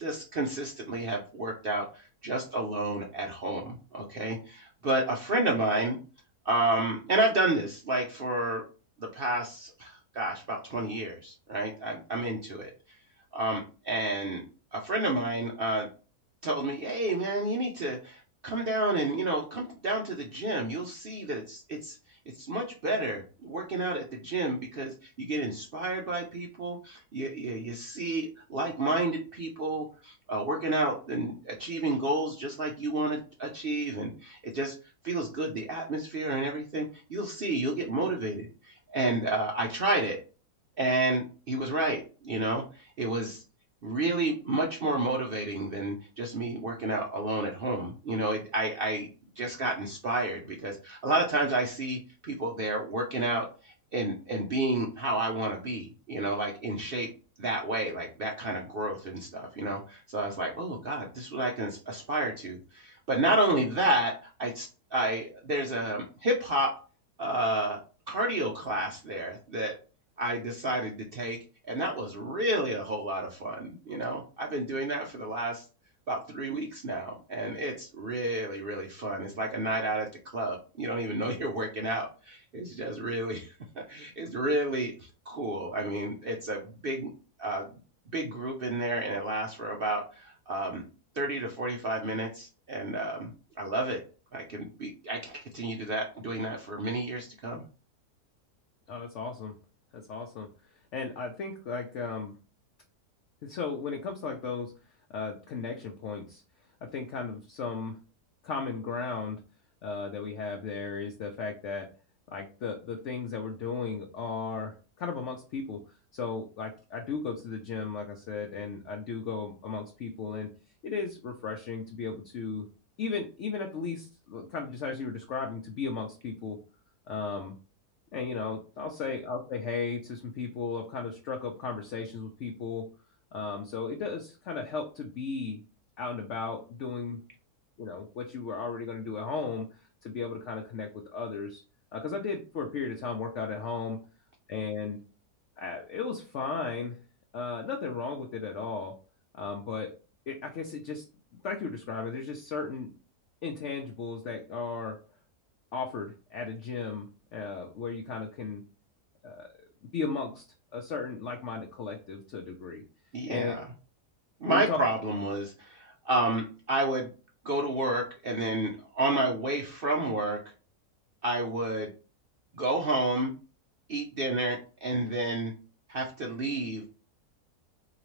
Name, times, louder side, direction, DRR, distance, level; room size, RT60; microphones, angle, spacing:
voice 1, 0.0-6.0 6.5-8.6 9.0-12.7 13.3-14.4 14.7-15.9 16.4-22.0 22.4-34.8 35.0-40.2 40.8-43.4 43.8-49.1 49.4-57.1 57.4-66.8 67.2-67.8 68.1-69.7 70.2-71.4 71.7-75.6 76.1-80.1 80.3-83.5 83.9-87.1 87.4-87.7 88.1-90.8 91.2-93.3 93.6-94.0 94.3-97.6 163.1-163.7 164.4-167.1 167.4-170.4 171.2-171.9 172.5-173.3 173.9-175.5 175.9-176.9, right 2 dB, 65° right, 1 dB, 0.5 m, -30 dB
voice 2, 98.9-99.5 99.9-100.5 100.9-102.3 103.4-104.7 105.1-106.4 106.8-108.0 108.4-109.4 109.8-111.9 112.3-115.8 116.1-120.5 120.8-122.7 123.0-126.6 127.1-127.5 128.1-132.9 133.3-135.6 136.0-137.2 137.8-139.7 140.0-141.6 141.9-144.0 144.5-145.0 145.6-147.0 147.3-149.0 149.3-149.9 150.3-151.0 151.4-152.9 153.4-155.0 155.7-157.1 157.3-158.6 159.2-159.5 159.9-160.4 160.7-162.8 163.3-163.5 164.5-164.8, left 5 dB, 65° left, 3 dB, 0.8 m, -35 dB
4.0 x 2.9 x 3.0 m, 0.35 s
omnidirectional pair, 1.7 m